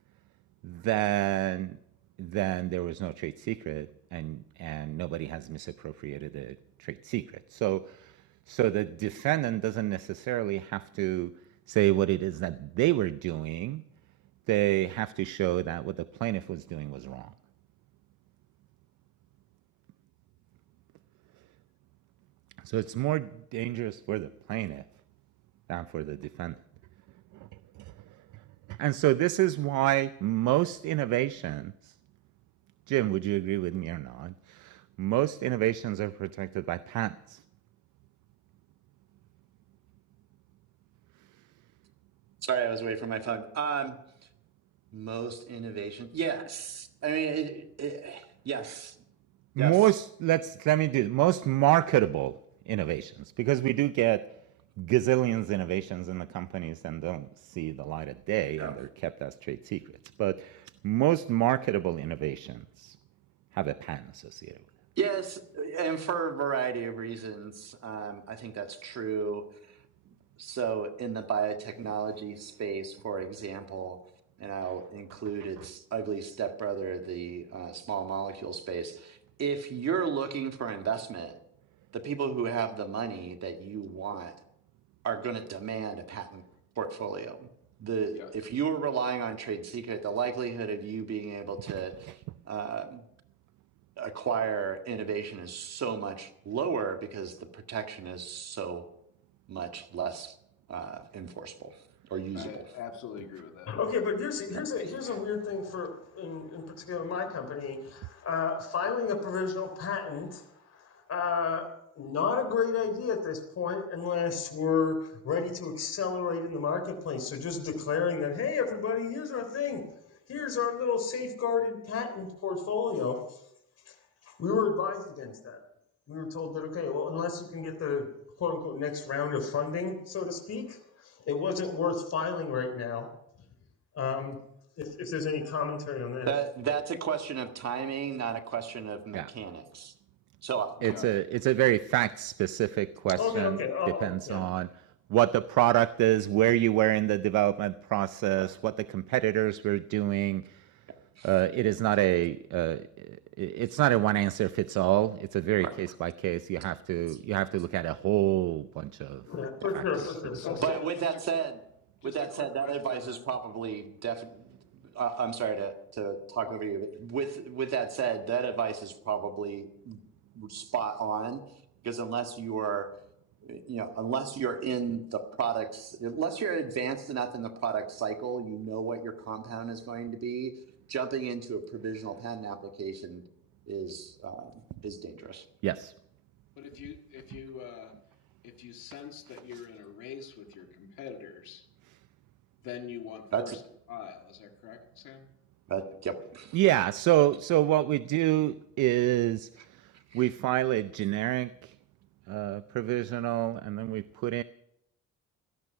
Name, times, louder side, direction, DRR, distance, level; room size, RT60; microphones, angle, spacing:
voice 1, 0.6-1.8 2.2-8.1 8.5-11.3 11.7-13.8 14.5-17.3 22.6-24.8 25.7-26.5 27.8-27.9 28.7-31.9 32.9-37.4 49.6-52.4 52.7-54.2 54.8-59.8 60.2-63.0 63.5-64.6 139.1-139.3 140.8-143.6 144.0-144.7 145.1-150.6 151.2-152.8 153.4-159.2 159.7-159.8 185.6-185.9 196.5-199.9 200.1-201.7 202.3-204.4, right 15 dB, 80° right, 15 dB, 0.6 m, -28 dB
voice 2, 42.4-44.0 44.9-49.0 49.6-49.8 58.6-58.8 65.0-69.4 70.4-74.0 74.4-81.4 81.9-84.3 85.0-86.4 86.8-87.5 87.8-92.1 92.5-93.0 94.0-98.8 99.5-100.4 100.7-101.8 102.1-102.6 104.5-104.6 136.2-139.9 140.4-141.0 148.4-148.5 151.2-151.3 155.6-155.7 160.6-161.6 162.0-170.0 170.4-171.4 171.8-172.9 173.4-180.5 180.9-183.2 183.7-185.4 193.3-193.6 195.7-196.5 200.1-200.2, right 7 dB, 60° right, 6 dB, 1.9 m, -33 dB
voice 3, 102.3-103.7 140.8-141.1 159.9-161.2 162.0-163.3 166.5-166.6 186.6-187.9 188.4-191.6 192.6-193.6 193.9-195.3, left 8 dB, 85° left, 3 dB, 1.9 m, -43 dB
voice 4, 103.7-110.4 110.7-111.7 112.0-119.9 120.3-123.4 123.9-124.0 124.3-125.6 126.1-128.1 128.4-130.8 131.0-133.1 133.9-134.4 134.8-136.3 143.2-144.4 159.3-160.6, left 6 dB, 55° left, 5 dB, 3.4 m, -31 dB
17.5 x 14.0 x 5.6 m, 0.75 s
cardioid pair, 90°, 30 cm